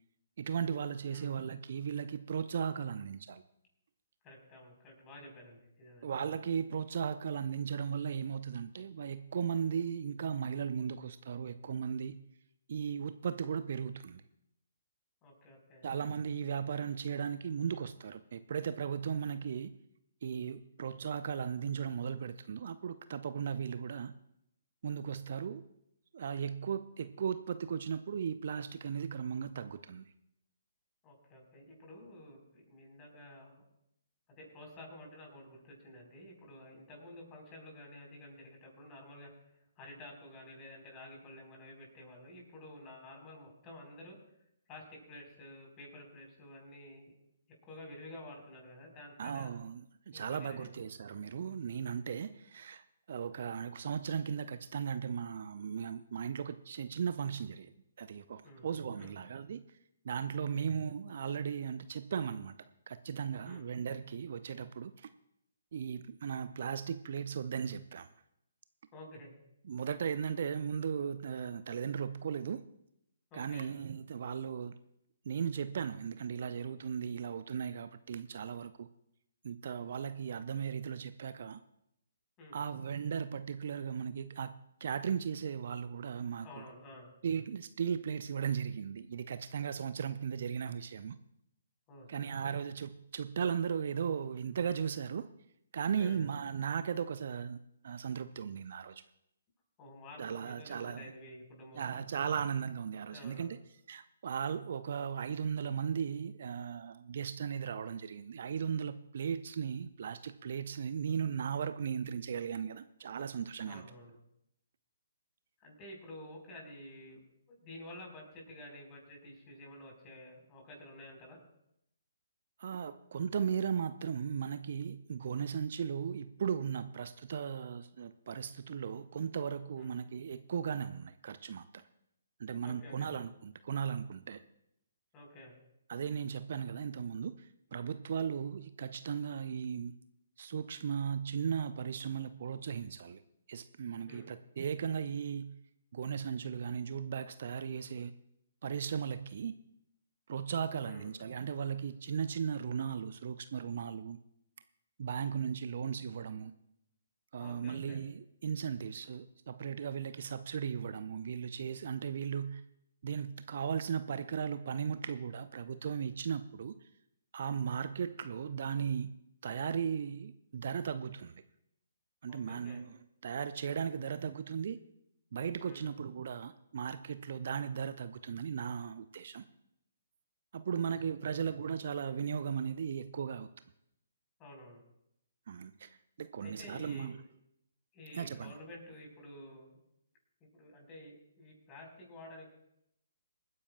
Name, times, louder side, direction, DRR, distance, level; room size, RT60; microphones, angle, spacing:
voice 1, 0.4-3.4 6.0-12.2 12.7-14.2 15.8-19.7 20.2-24.1 24.8-25.6 26.1-30.1 49.2-57.7 58.0-59.6 60.0-62.5 62.9-65.1 65.7-68.1 69.6-72.6 73.3-74.8 75.2-78.9 79.4-81.6 82.5-84.5 84.8-86.6 87.2-91.2 92.1-95.3 95.7-97.6 97.8-99.0 100.2-101.1 101.7-103.6 103.9-113.9 122.6-131.8 132.4-134.4 135.9-139.9 140.4-143.2 143.5-145.5 145.9-148.1 148.6-149.5 150.3-154.2 155.0-156.5 157.3-162.6 163.0-166.7 167.3-169.1 169.4-171.4 172.2-173.0 173.2-174.8 175.3-179.4 180.5-183.5 185.5-187.2 188.1-188.5, right 7 dB, 50° right, 13 dB, 0.5 m, -36 dB
voice 2, 4.2-6.1 15.2-15.9 31.0-33.6 34.3-39.3 39.8-44.2 44.7-47.1 47.6-49.5 50.1-50.7 58.4-58.7 59.0-59.2 60.4-60.7 63.4-63.7 68.9-69.3 73.3-73.7 82.4-82.6 86.4-87.1 91.9-92.6 96.0-96.3 99.8-102.0 103.1-103.5 113.7-114.2 115.6-117.2 117.5-121.4 129.8-129.9 132.6-133.1 135.1-135.5 144.1-144.3 150.8-151.1 157.4-158.0 172.3-172.8 175.6-175.9 180.7-180.9 181.2-181.5 184.4-184.8 186.4-187.2 187.9-189.8 190.4-192.5, left 1 dB, 25° left, 0 dB, 4.9 m, -51 dB
27.0 x 9.7 x 2.5 m, 0.77 s
figure-of-eight pair, 130°, 0 cm